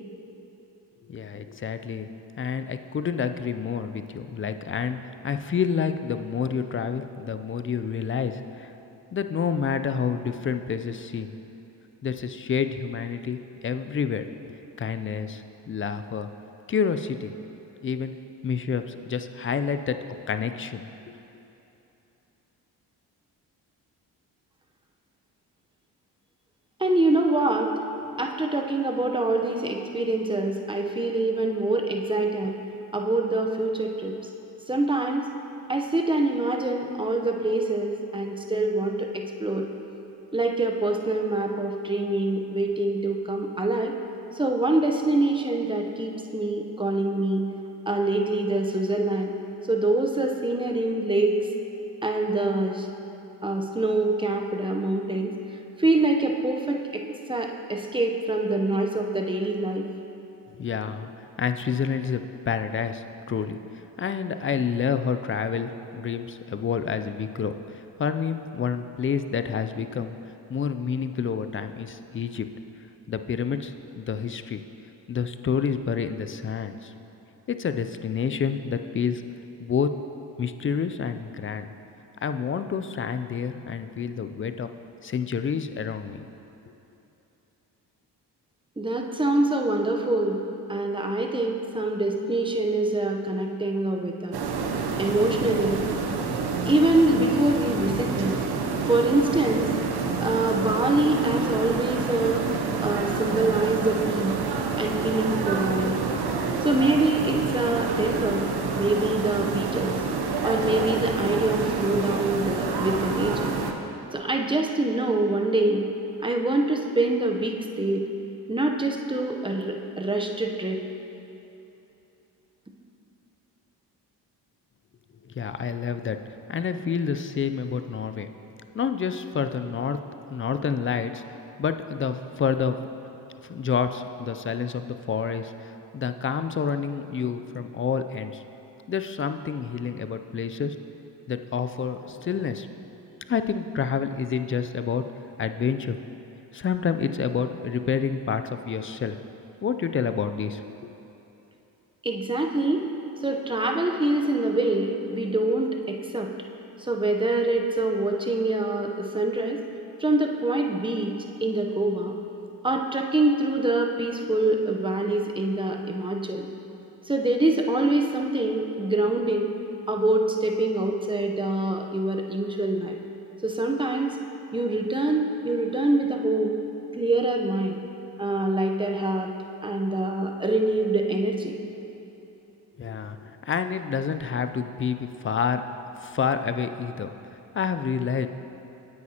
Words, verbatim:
Yeah, exactly. And I couldn't agree more with you. Like, and I feel like the more you travel, the more you realize that no matter how different places seem, there's a shared humanity everywhere: kindness, laughter, curiosity, even mishaps just highlight that connection. And you know what? After talking about all these experiences, I feel even more excited about the future trips. Sometimes I sit and imagine all the places and still want to explore, like a personal map of dreaming waiting to come alive. So, one destination that keeps me calling me uh, lately the Switzerland. So, those uh, scenery lakes and the uh, snow capped mountains feel like a perfect exa- escape from the noise of the daily life. Yeah, and Switzerland is a paradise, truly. And I love how travel dreams evolve as we grow. For me, one place that has become more meaningful over time is Egypt. The pyramids, the history, the stories buried in the sands. It's a destination that feels both mysterious and grand. I want to stand there and feel the weight of centuries around me. That sounds so wonderful, and I think some destination is uh, connecting uh, with us emotionally even before we visit them. For instance, uh, Bali has always uh, uh, symbolized the peace and healing for my life. So maybe it's a temple, maybe the beaches, or maybe the idea of slow down the, with the nature. So I just know one day I want to spend the weeks there, not just to a r- rushed trip. Yeah, I love that. And I feel the same about Norway. Not just for the north northern lights, but the for the fjords, the silence of the forest, the calm surrounding you from all ends. There's something healing about places that offer stillness. I think travel isn't just about adventure. Sometimes it's about repairing parts of yourself. What do you tell about this? Exactly. So travel heals in the way we don't accept. So whether it's uh, watching a sunrise from the quiet beach in the Goa or trekking through the peaceful valleys in the Himachal. So there is always something grounding about stepping outside uh, your usual life. So sometimes you return you return with a hope, clearer mind, uh, lighter heart, and uh, renewed energy. Yeah, and it doesn't have to be far, far away either. I have realized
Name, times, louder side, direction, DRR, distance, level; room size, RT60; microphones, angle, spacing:
voice 1, 1.1-2.1 2.3-8.7 9.1-11.3 12.0-16.3 16.7-17.3 17.8-18.1 18.4-21.2 60.5-70.1 70.5-72.5 73.1-74.6 75.1-76.9 77.5-79.2 79.6-80.0 80.4-81.7 82.2-84.7 85.0-86.2 125.2-126.2 126.5-128.3 128.7-131.2 131.6-132.8 133.4-138.4 138.9-140.8 141.3-142.7 143.3-145.0 145.4-146.0 146.5-149.2 149.6-150.9 182.8-185.6 186.0-187.1 187.5-188.3, left 6 dB, 30° left, 10 dB, 0.4 m, -28 dB
voice 2, 26.8-27.7 28.2-32.5 32.9-34.1 34.7-35.3 35.7-39.7 40.3-43.9 44.3-47.4 47.9-49.4 49.7-51.4 52.0-52.9 53.4-55.3 55.8-57.0 57.3-59.8 88.8-90.4 90.7-94.4 95.0-95.8 96.6-98.4 98.9-99.7 100.2-102.4 102.8-104.4 104.8-106.0 106.6-108.5 108.8-110.0 110.4-113.5 114.1-115.9 116.2-118.0 118.5-120.8 152.0-152.8 153.2-156.3 156.8-159.6 160.0-161.1 161.4-162.1 162.6-166.5 167.1-169.5 169.9-173.0 173.4-174.2 174.5-176.6 176.9-177.8 178.2-179.3 179.6-181.6, right 2 dB, 10° right, 3 dB, 0.8 m, -25 dB
Sound of the city, 94.3-113.7, right 5 dB, 60° right, 0.8 m, -28 dB
9.6 x 8.1 x 2.9 m, 3.0 s
supercardioid pair, 50°, 45 cm